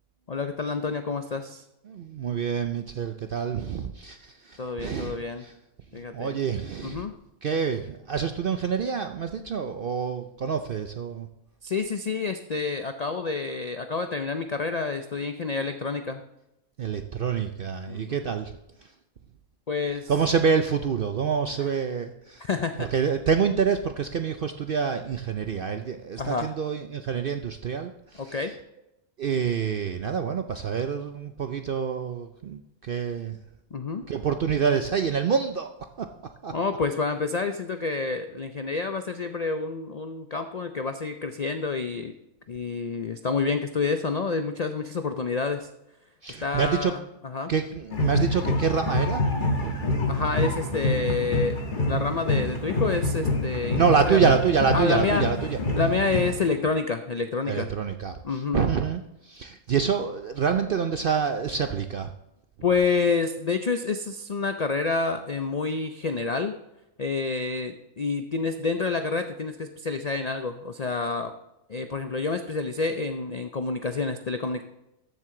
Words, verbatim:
Hola, ¿qué tal Antonio? ¿Cómo estás? Muy bien, Michelle, ¿qué tal? Todo bien, todo bien. Fíjate. Oye, Ujú. ¿qué? ¿Has estudiado ingeniería, me has dicho? ¿O conoces? O... Sí, sí, sí, este, acabo de, acabo de terminar mi carrera, estudié ingeniería electrónica. Electrónica, ¿y qué Ujú. tal? ¿Cómo se Pues, ve el futuro? ¿Cómo se ve...? Porque tengo interés porque es que mi hijo estudia ingeniería, él está ajá, haciendo ingeniería industrial. ok. Y nada, bueno, para saber un poquito qué, qué Ujú. oportunidades hay en el mundo. Oh, pues para empezar, siento que la ingeniería va a ser siempre un, un campo en el que va a seguir creciendo y, y está muy bien que estudie eso, ¿no? Hay muchas, muchas oportunidades. Me has dicho Está, ajá. que, me has dicho que qué rama era. Ajá, es este. La rama de, de tu hijo es este. No, la tuya, la Industria. tuya, la Ah, tuya, la la tuya, la mía. tuya. La mía es electrónica. Electrónica. Electrónica. Ujú. Ujú. ¿Y eso realmente dónde se, se aplica? Pues, de hecho, es, es es una carrera eh, muy general. Eh, y tienes, dentro de la carrera te tienes que especializar en algo. O sea, eh, por ejemplo, yo me especialicé en, en comunicaciones, telecomunicaciones.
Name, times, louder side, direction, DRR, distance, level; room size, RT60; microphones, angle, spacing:
voice 1, 0.3-1.6 4.6-5.4 5.9-6.4 6.8-7.1 11.6-16.2 17.9-18.2 19.7-20.1 22.4-22.9 26.2-26.5 28.2-28.5 33.7-34.0 36.5-42.1 42.5-45.7 46.4-47.5 50.1-51.6 51.9-53.8 54.1-54.4 54.7-55.2 55.8-57.7 58.2-58.7 62.6-66.5 67.0-71.3 71.7-74.6, left 4 dB, 60° left, 7 dB, 0.4 m, -28 dB
voice 2, 1.9-5.5 6.1-7.0 7.4-11.3 16.8-18.5 18.8-18.9 20.1-22.4 22.8-28.4 29.2-33.4 34.1-36.1 36.4-36.5 46.2-46.9 47.5-49.3 49.5-49.9 53.7-55.6 57.5-62.1, right 6 dB, 60° right, 7 dB, 0.5 m, -27 dB
sound 1, 47.9-56.7, left 1 dB, 35° left, 1.4 m, -27 dB
13.5 x 7.6 x 3.8 m, 0.86 s
omnidirectional pair, 1.5 m